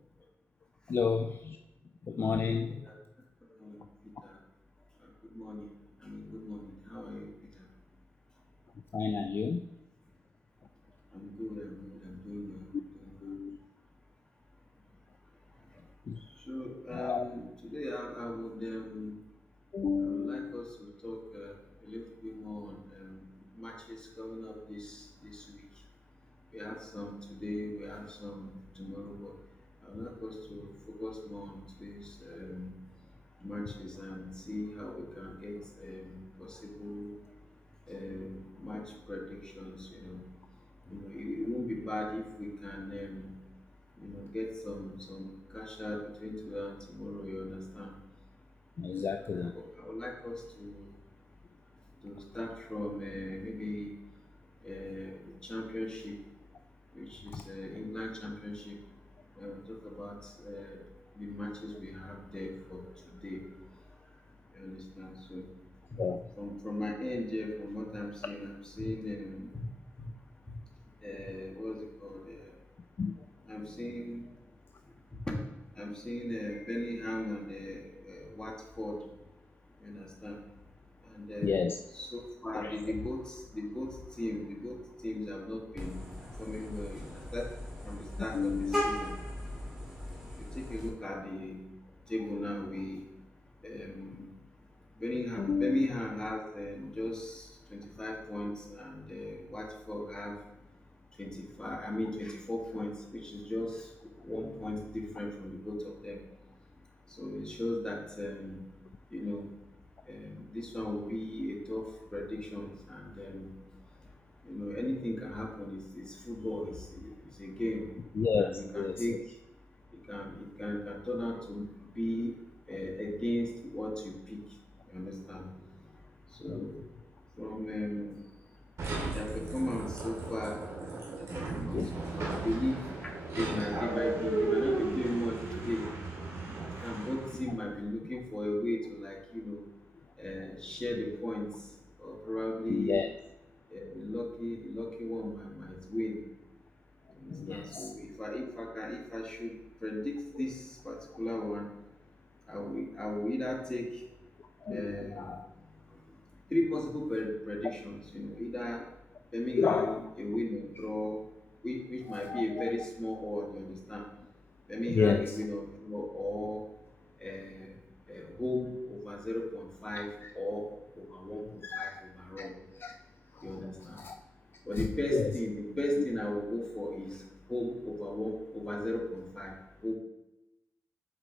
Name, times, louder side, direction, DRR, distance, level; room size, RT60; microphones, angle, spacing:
voice 1, 0.9-1.6 2.1-2.9 8.9-9.6 13.2-13.6 16.1-16.2 16.9-17.2 19.7-20.6 48.8-49.5 57.3-57.4 66.0-66.2 73.0-73.2 81.4-81.8 82.5-82.8 88.3-88.8 95.4-95.9 118.2-118.5 118.8-119.0 126.5-126.7 131.7-131.9 142.7-143.1 147.3-147.9 154.6-155.5 159.6-160.0 162.2-162.7 164.9-165.4 170.2-170.3 171.6-171.9 172.4-172.5 172.8-172.9 173.4-173.5 174.0-174.2 174.8-174.9 175.1-175.3, left 5 dB, 45° left, 7 dB, 0.3 m, -31 dB
voice 2, 5.3-5.7 6.0-7.3 7.6-7.7 11.1-13.3 16.5-19.2 20.0-20.7 21.0-21.6 21.8-23.3 23.5-25.6 26.5-29.3 29.8-30.7 31.0-32.7 33.4-37.1 37.9-40.2 40.9-43.3 44.0-48.0 48.9-50.9 52.0-53.9 54.6-56.2 56.9-58.8 59.4-60.8 61.1-63.4 64.5-65.4 65.9-66.0 66.4-69.6 71.0-72.5 73.5-74.3 75.3-75.4 75.8-79.0 79.8-80.4 81.1-84.8 85.0-86.1 86.4-87.5 87.8-89.2 90.1-90.2 90.5-91.6 92.1-93.0 93.6-94.3 95.0-100.3 101.2-106.2 107.1-108.6 109.1-109.5 110.1-113.5 114.4-117.1 117.4-117.9 118.4-119.2 120.1-122.3 122.7-124.4 124.9-125.5 126.4-126.8 127.4-128.2 129.0-130.7 131.2-135.9 136.6-139.6 140.2-141.5 142.0-143.0 143.7-146.2 147.2-149.5 149.8-151.7 152.5-153.9 154.7-155.3 155.9-156.0 156.5-158.8 159.3-161.2 161.6-164.1 164.7-166.6 167.2-167.7 168.1-170.1 170.3-170.7 171.0-172.6 173.4-174.0 174.6-177.2 177.5-180.0, left 1 dB, 15° left, -1 dB, 1.6 m, -38 dB
Vehicle horn car horn honking, 85.7-90.9, left 1 dB, 5° right, 2.4 m, -38 dB
sound 1, 128.8-137.5, right 3 dB, 80° right, 2.1 m, -35 dB
7.7 x 4.7 x 3.8 m, 0.93 s
wide cardioid pair, 105°, 5 cm